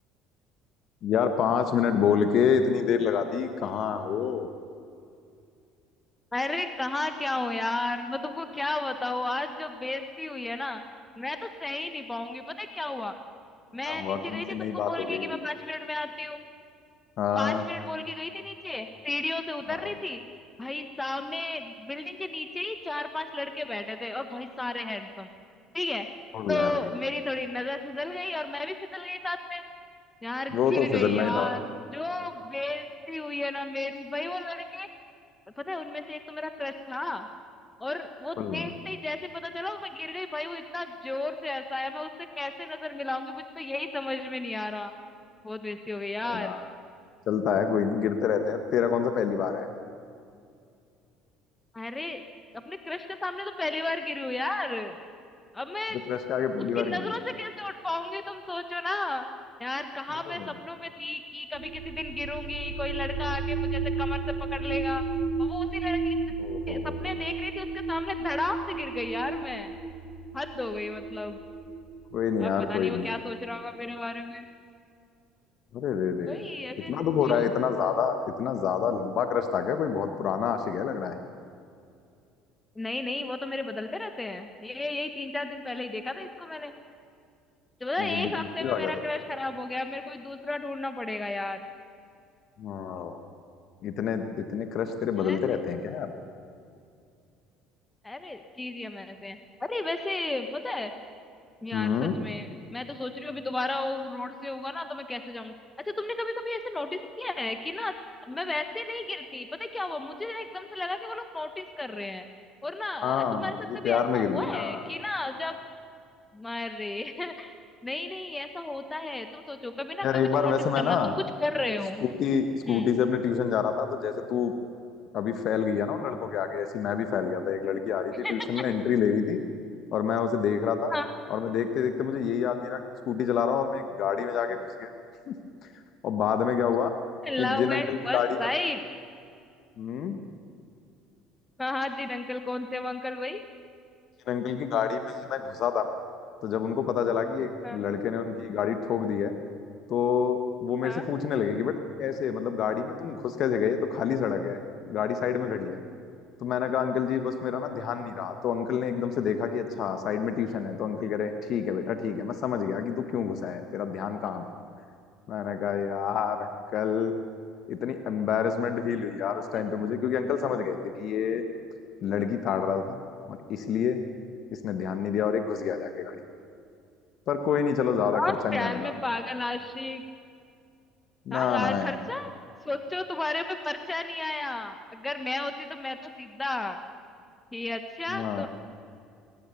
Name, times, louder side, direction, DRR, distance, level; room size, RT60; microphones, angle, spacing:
voice 1, 1.0-4.5 13.8-15.4 17.2-17.6 19.7-19.9 26.3-26.9 30.5-31.5 38.4-38.7 46.2-46.6 47.3-49.7 56.1-57.1 60.3-60.5 66.4-67.0 72.1-73.1 75.7-76.4 76.9-81.1 88.0-88.9 92.6-93.2 93.8-96.1 101.7-102.1 113.0-114.8 120.0-121.1 122.0-124.5 125.1-129.4 129.9-130.9 131.3-134.9 135.3-135.4 136.0-136.9 137.4-138.4 139.8-140.2 144.3-145.9 146.4-149.3 149.9-154.6 154.9-155.8 156.4-164.4 165.3-167.1 167.7-171.4 172.0-173.0 173.3-174.0 174.5-176.2 177.3-178.9 181.3-181.9 188.1-188.5, left 7 dB, 55° left, 8 dB, 1.4 m, -28 dB
voice 2, 6.3-10.8 11.2-13.1 13.7-16.4 17.3-20.2 20.6-25.3 25.7-26.1 26.5-29.6 30.2-31.6 31.9-34.9 35.6-37.3 37.8-42.1 42.4-44.9 45.4-46.6 51.7-52.2 52.5-55.0 55.5-56.0 56.7-59.3 59.6-64.2 64.5-65.0 65.4-66.2 66.7-69.7 70.3-71.4 72.4-74.4 76.3-77.1 82.7-86.7 87.8-91.6 95.2-95.6 98.0-100.9 101.6-107.9 108.3-112.3 112.6-113.6 113.8-115.6 116.3-117.5 117.8-120.1 120.4-121.1 121.4-122.0 122.7-122.9 128.2-128.6 130.9-131.1 137.2-138.8 141.6-143.4 147.6-147.8 150.8-151.1 178.1-180.0 181.3-182.3 182.6-186.8 187.5-188.5, left 2 dB, 15° left, 8 dB, 1.5 m, -33 dB
sound 1, 61.5-73.3, right 4 dB, 85° right, 3.1 m, -33 dB
21.5 x 19.0 x 7.1 m, 2.4 s
hypercardioid pair, 65°, 0 cm